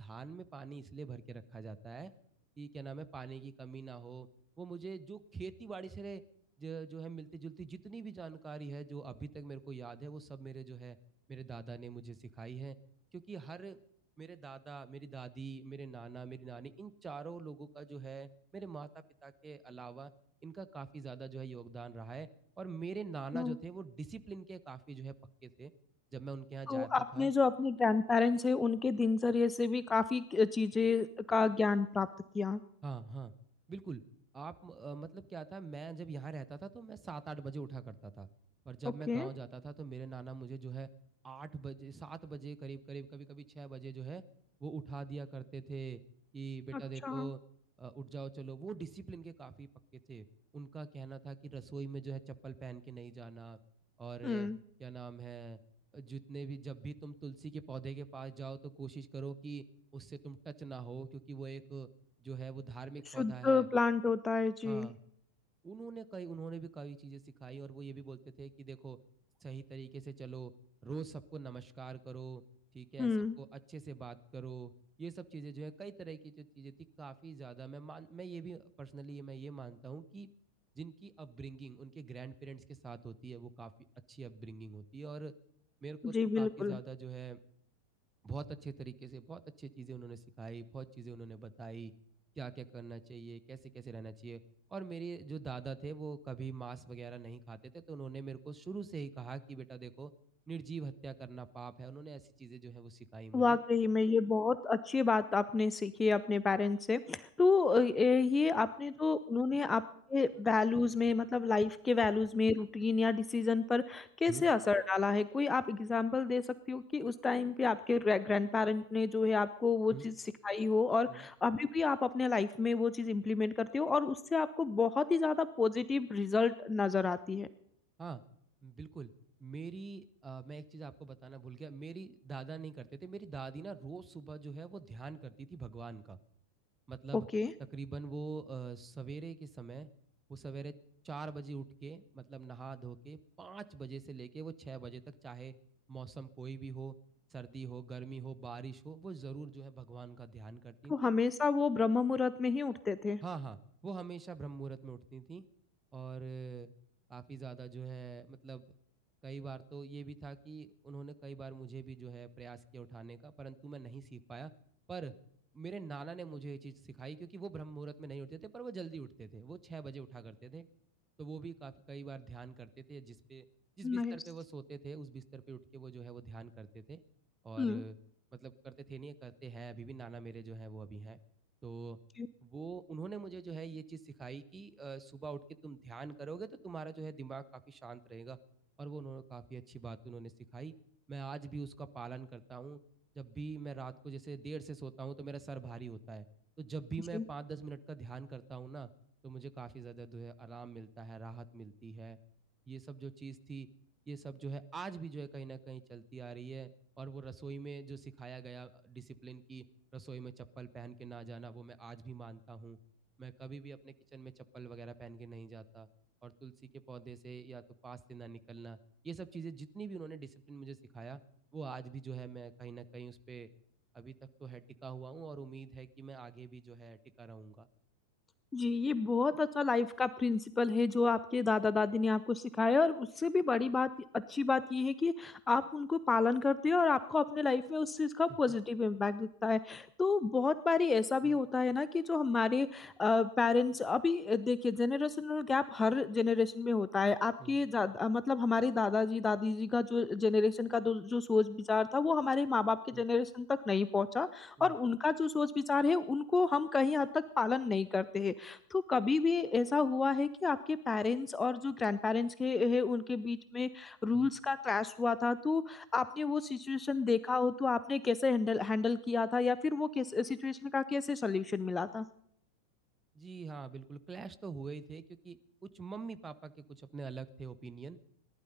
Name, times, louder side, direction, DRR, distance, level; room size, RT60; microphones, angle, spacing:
voice 1, 0.0-2.1 2.6-4.3 4.6-6.2 6.6-11.0 11.3-12.8 13.1-13.8 14.2-20.1 20.4-22.3 22.6-25.1 25.4-25.7 26.1-27.3 32.8-33.3 33.7-34.0 34.3-38.3 38.6-40.9 41.2-44.2 44.6-46.0 46.3-47.4 47.8-50.2 50.5-53.6 54.0-54.5 54.8-55.6 55.9-59.6 59.9-61.9 62.2-63.7 64.6-65.0 65.6-69.0 69.4-70.5 70.8-72.4 72.7-73.1 73.4-74.7 75.0-80.3 80.8-83.7 84.1-85.3 85.8-87.4 88.2-91.9 92.4-94.4 94.7-100.1 100.5-103.6 114.3-114.5 119.9-120.1 121.1-121.3 128.0-128.2 128.6-129.1 129.4-136.2 136.9-137.3 137.7-139.9 140.3-140.7 141.0-145.5 145.9-147.0 147.3-151.1 153.2-155.5 155.9-156.7 157.1-158.6 159.2-164.5 164.9-165.1 165.5-170.7 171.2-173.5 173.8-177.0 177.4-178.0 178.3-181.2 181.6-182.0 182.4-188.4 188.8-190.7 191.1-192.8 193.2-196.3 196.6-198.9 199.2-202.2 202.7-203.7 204.1-206.7 207.0-209.6 209.9-212.8 213.2-215.9 216.2-218.8 219.0-221.2 221.5-223.5 223.9-224.1 224.4-227.7 238.5-238.6 241.2-241.4 247.4-247.6 252.9-253.0 254.6-254.7 264.1-264.3 273.1-278.0, right 5 dB, 15° right, 12 dB, 0.8 m, -45 dB
voice 2, 26.7-32.1 32.3-32.6 39.1-39.3 46.7-47.3 54.2-54.6 63.2-64.9 73.0-73.4 86.0-86.8 103.3-109.8 110.1-120.1 120.4-127.5 137.1-137.5 150.9-153.2 173.8-174.2 177.6-177.8 182.2-182.3 197.1-197.2 228.5-272.1, left 4 dB, 15° left, 15 dB, 0.5 m, -30 dB
18.0 x 11.5 x 5.4 m, 0.69 s
figure-of-eight pair, 90°, 0 cm